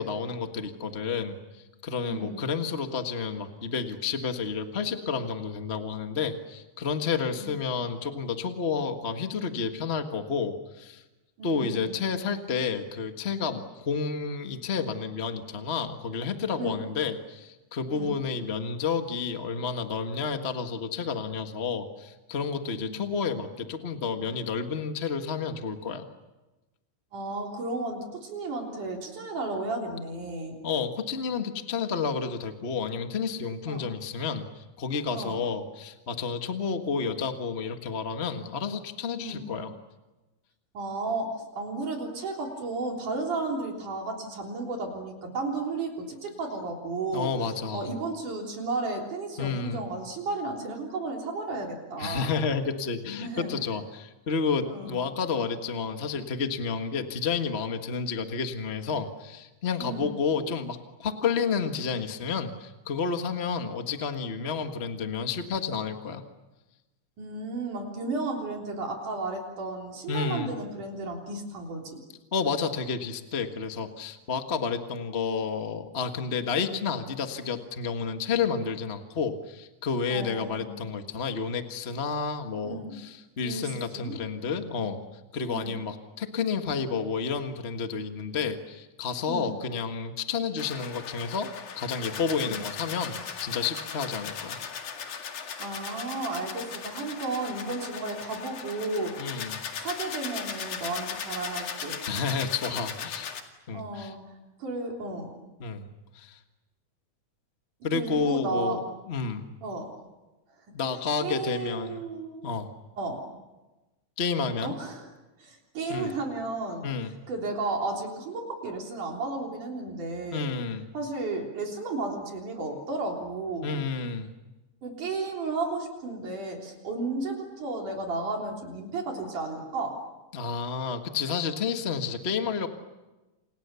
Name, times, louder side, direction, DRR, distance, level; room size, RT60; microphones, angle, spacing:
voice 1, 0.0-11.0 11.4-26.1 30.6-39.7 47.1-47.9 49.4-49.8 52.0-66.2 70.1-70.5 72.3-85.0 85.3-91.5 91.8-94.6 99.2-99.6 102.1-103.3 103.7-104.1 105.6-105.9 106.1-106.4 107.8-108.8 109.1-109.5 110.7-112.0 112.4-112.7 114.2-114.7 115.9-116.1 116.8-117.2 120.3-120.9 123.6-124.3 130.3-132.7, left 5 dB, 40° left, 6 dB, 0.9 m, -30 dB
voice 2, 2.0-2.4 7.3-7.5 11.4-12.0 16.6-16.8 17.9-18.2 22.7-23.4 27.1-30.6 33.7-33.8 35.1-35.4 39.2-39.5 40.7-47.3 47.7-52.3 53.2-53.6 54.7-55.1 59.8-60.2 67.2-72.0 80.1-80.8 82.6-83.0 83.4-84.2 85.5-85.8 89.3-89.5 92.4-92.6 95.6-99.2 99.8-102.0 103.7-104.2 104.6-105.4 107.9-108.8 109.6-109.9 111.2-112.4 113.0-113.3 114.6-115.0 115.4-116.9 117.3-120.5 120.9-123.7 124.8-130.0, right 3 dB, 65° right, 0 dB, 5.1 m, -33 dB
sound 1, 90.6-103.4, left 7 dB, 65° left, 3.6 m, -38 dB
29.5 x 28.0 x 7.0 m, 1.1 s
omnidirectional pair, 3.8 m